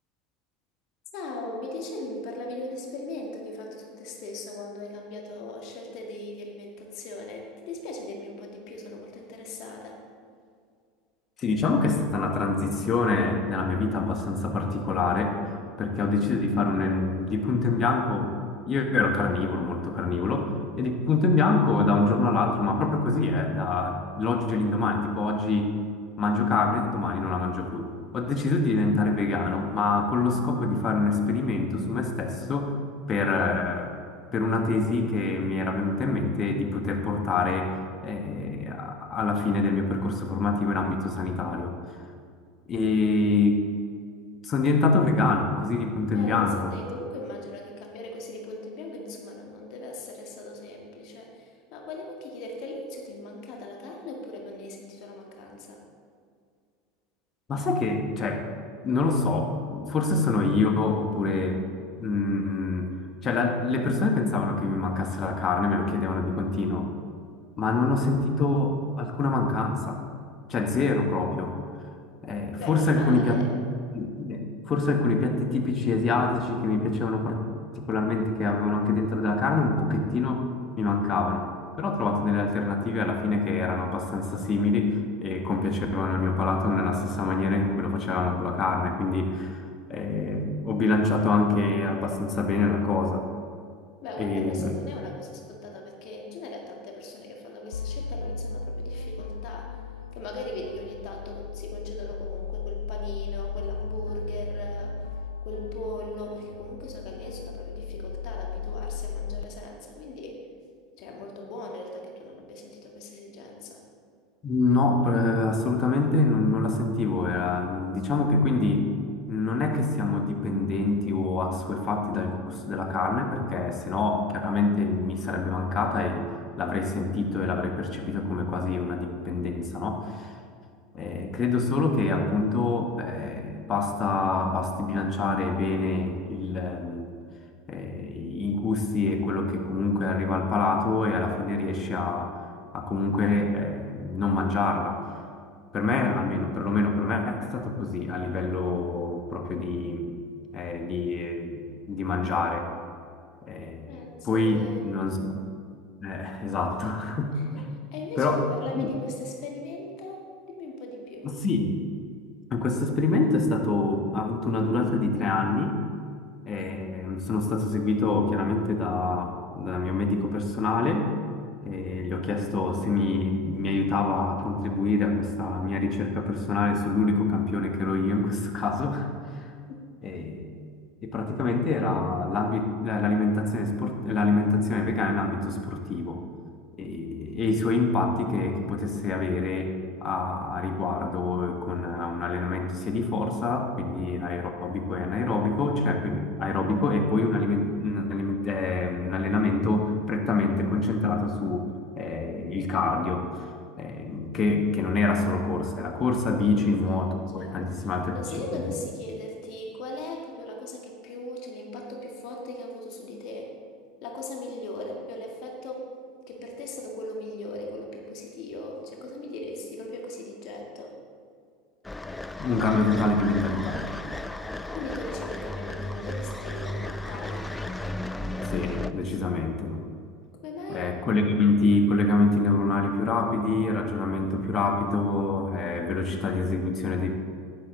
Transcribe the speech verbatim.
Ciao, mi dicevi, mi parlavi di un esperimento che hai fatto su te stesso quando hai cambiato scelte di, di alimentazione. Ti dispiace dirmi un po' di più, sono molto interessata. Sì, diciamo che è stata una transizione nella mia vita abbastanza particolare perché ho deciso di fare un, di punto in bianco, io ero carnivoro, molto carnivoro, e di punto in bianco da un giorno all'altro, ma proprio così è, dall'oggi all'indomani, tipo oggi mangio carne, domani non la mangio più. Ho deciso di diventare vegano, ma con lo scopo di fare un esperimento su me stesso per, eh, per una tesi che mi era venuta in mente di poter portare eh, a- alla fine del mio percorso formativo in ambito sanitario. E sono diventato vegano, così di punto in Eh, sai, bianco. comunque immagino che cambiare così di punto in bianco, insomma, non, non deve essere stato semplice. Ma volevo anche chiederti, all'inizio ti è mancata la carne oppure non ne hai sentito la mancanza? Ma sai che, cioè, non lo so, forse sono io oppure... mm, cioè, la- le persone pensavano che mi mancasse la carne, me lo chiedevano di continuo, ma non ho sentito alcuna mancanza, cioè zero proprio. Eh, Beh, forse meno alcuni male. piatti, forse alcuni piatti tipici asiatici che mi piacevano particolarmente, che avevano anche dentro della carne, un pochettino mi mancavano. Però ho trovato delle alternative alla fine che erano abbastanza simili e compiacevano il mio palato nella stessa maniera in cui lo facevamo con la carne, quindi eh, ho bilanciato anche abbastanza bene la cosa. Beh, guarda, questa non è E, una cosa scontata perché in genere tante persone che fanno questa scelta all'inizio hanno proprio difficoltà, che magari vedi che ogni tanto si concedono comunque quel panino, quell'hamburger, quel pollo, perché comunque so che all'inizio hanno proprio difficoltà ad abituarsi a mangiare senza, quindi cioè, è molto buono in realtà che tu non abbia sentito questa esigenza. No, eh, assolutamente non, non la sentivo. Era- diciamo che quindi non è che siamo dipendenti o assuefatti dal gusto della carne, perché se no chiaramente mi sarebbe mancata e l'avrei sentito e l'avrei percepito come quasi una dipendenza, no? Eh, credo solo che appunto eh, basta, basti bilanciare bene il, eh, i gusti e quello che comunque arriva al palato e alla fine riesci a, a comunque eh, non mangiarla. Per me, almeno, perlomeno per me, è stato così a livello proprio di, eh, di, di mangiare. Eh, Eh, sai poi che... non so, eh, esatto. E invece mi parlavi di Però questo esperimento? Dimmi un po' di più. sì, questo esperimento è stato, ha avuto una durata di tre anni e sono stato seguito chiaramente da- dal mio medico personale e gli ho chiesto se mi, mi aiutava a contribuire a questa mia ricerca personale sull'unico campione che ero io in questo caso. E, e praticamente era l'ambi- l'alimentazione sport- l'alimentazione vegana in ambito sportivo e, e i suoi impatti che, che potesse avere a, a riguardo con un allenamento sia di forza, quindi aerobico e anaerobico, cioè quindi aerobico e poi un, aliment- un aliment- eh, un allenamento prettamente concentrato su eh, il cardio, eh, che, che non era solo corsa, era corsa, bici, nuoto e Certo. tantissime altre Ma se io discipline. dovessi chiederti qual è proprio la cosa che più, cioè l'impatto più forte che ha avuto su di te, la cosa migliore, proprio l'effetto che per te è stato quello migliore, quello più positivo, cioè cosa mi diresti proprio così di getto? Un cambio totale di mentalità. Quindi tu dici che il cambiamento è stato mentale. Sì, decisamente. Come mai? Eh, collegamenti, collegamenti neuronali più rapidi, ragionamento più rapido, eh, velocità di esecuzione dei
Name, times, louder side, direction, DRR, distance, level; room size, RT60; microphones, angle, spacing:
voice 1, 1.1-10.0 46.1-55.8 72.6-73.5 94.0-99.8 100.1-104.9 105.5-110.4 111.0-113.8 153.9-154.8 157.4-157.6 157.9-161.3 179.7-179.8 206.4-207.1 207.4-207.6 208.0-213.5 214.0-215.9 216.3-220.9 224.7-227.5 230.4-230.9, left 2 dB, 60° left, 0 dB, 1.8 m, -38 dB
voice 2, 11.4-15.4 15.8-18.3 18.7-25.7 26.2-27.9 28.1-32.7 33.1-33.9 34.3-37.7 38.0-41.7 42.7-43.6 44.4-46.7 57.5-58.4 58.8-61.6 62.0-62.9 63.2-66.9 67.6-70.0 70.5-71.5 72.2-73.4 73.9-77.4 77.7-80.5 80.8-81.4 81.8-93.2 94.2-94.7 114.4-118.8 119.3-126.3 126.6-130.3 130.9-137.1 137.7-142.4 142.7-145.0 145.7-150.1 150.5-152.7 153.4-155.4 156.0-157.3 158.2-158.4 158.7-158.9 161.2-161.7 162.5-165.8 166.5-171.1 171.6-179.4 180.0-180.4 181.0-186.2 186.8-189.7 190.0-201.7 202.0-203.3 203.8-208.2 208.5-208.7 222.4-223.8 228.5-229.9 230.7-237.1, left 3 dB, 35° left, 3 dB, 1.5 m, -26 dB
sound 1, 97.7-109.4, left 5 dB, 85° left, 0.3 m, -35 dB
sound 2, 221.8-228.9, left 2 dB, 15° left, 0.5 m, -34 dB
11.0 x 10.5 x 3.9 m, 2.1 s
hypercardioid pair, 80°, 0 cm